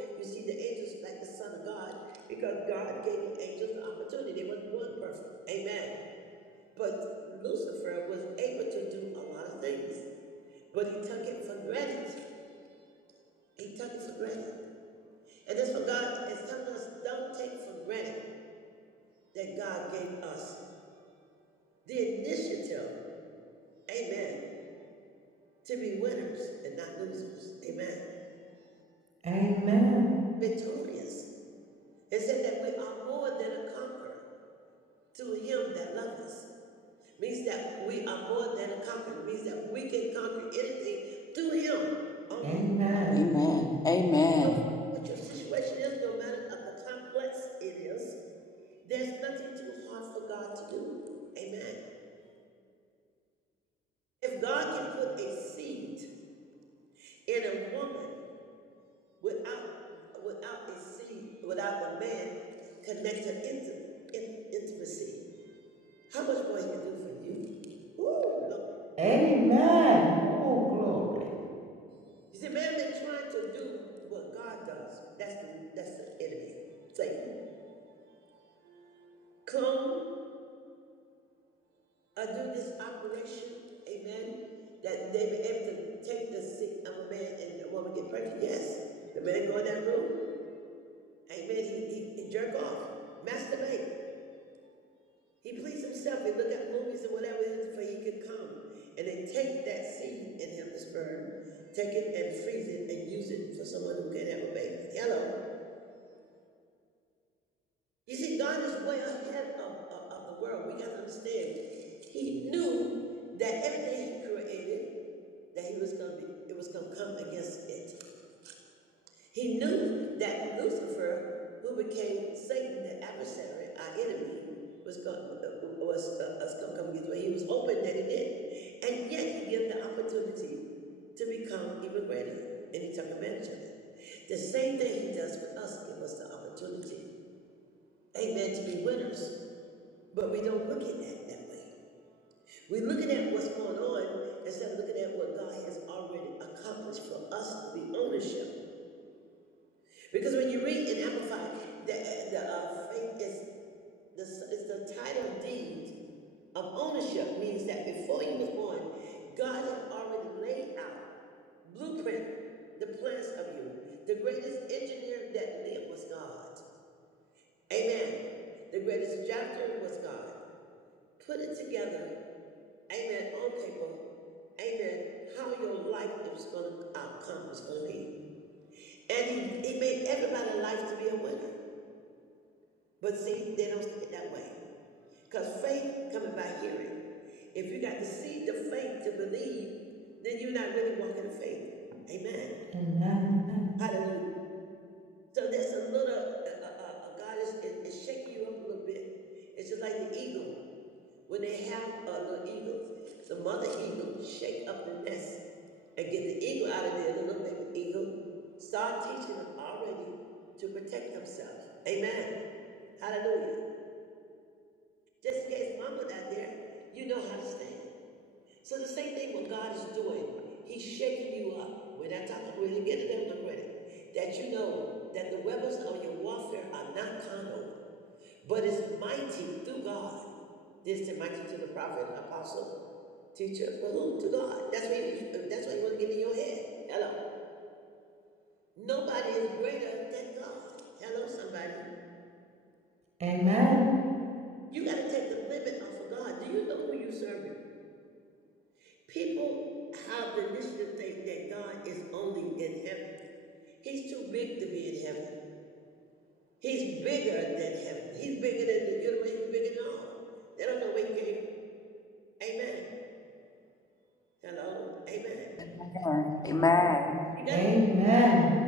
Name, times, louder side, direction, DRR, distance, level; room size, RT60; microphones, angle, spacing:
voice 1, 0.2-1.1 1.4-1.9 2.3-5.1 5.5-5.9 6.8-6.9 7.3-9.9 10.7-12.0 13.6-13.9 14.2-14.4 15.5-18.1 19.3-20.5 21.9-22.9 23.9-24.4 25.7-26.3 26.6-27.2 27.6-28.0 30.4-31.2 32.1-34.1 35.1-36.1 37.2-41.0 41.3-41.9 42.3-42.6 44.4-44.6 44.9-46.6 46.8-47.3 47.6-48.0 48.9-50.9 51.4-51.8 54.2-55.3 55.6-55.9 57.3-58.1 59.2-59.6 60.1-62.3 62.8-63.6 64.1-64.2 64.5-65.1 66.1-67.4 68.0-68.6 72.3-74.9 75.2-76.5 77.0-77.3 79.5-80.0 82.2-83.5 83.9-84.3 84.8-85.8 86.0-88.8 89.1-90.1 91.3-92.7 93.2-93.8 95.4-98.5 99.0-101.2 101.8-105.3 108.1-111.5 112.1-112.9 113.3-114.8 115.5-116.2 116.5-117.8 118.4-118.5 119.3-119.9 120.1-121.2 121.6-122.2 122.5-124.4 124.9-130.6 131.2-132.3 132.7-133.6 134.0-135.7 136.0-137.0 138.1-139.3 140.1-141.6 142.5-144.1 144.4-146.3 146.6-148.4 150.0-153.3 154.2-155.8 156.5-161.0 161.7-162.2 162.8-163.7 164.1-166.3 167.7-168.1 168.7-170.2 171.3-172.1 172.9-173.9 174.6-175.0 175.3-178.0 178.8-181.4 183.0-183.8 184.1-184.5 185.3-185.8 186.1-186.9 187.5-189.7 190.2-191.6 192.1-192.5 193.8-194.2 195.3-199.0 199.6-200.5 201.3-202.8 203.3-205.2 206.0-208.1 208.7-210.1 210.6-211.5 211.8-212.3 213.0-213.4 215.2-216.5 216.9-217.8 218.7-220.2 220.7-221.7 221.9-223.6 224.1-224.8 225.1-227.7 228.4-230.1 230.8-232.7 233.4-236.6 236.9-237.1 238.8-240.6 241.0-241.8 244.7-247.5 249.1-249.6 249.9-253.0 253.8-255.2 256.6-260.1 260.6-261.4 262.4-262.8 264.4-265.5 267.3-267.7, right 4 dB, 80° right, 4 dB, 4.9 m, -35 dB
voice 2, 29.2-30.1 42.4-43.2 69.0-71.2 192.7-193.6 243.2-243.8 267.5-268.5, right 1 dB, 40° right, 1 dB, 6.3 m, -25 dB
voice 3, 43.1-44.6 265.7-267.2, left 2 dB, 20° left, 3 dB, 3.5 m, -26 dB
26.5 x 19.0 x 8.7 m, 2.4 s
cardioid pair, 110°, 17 cm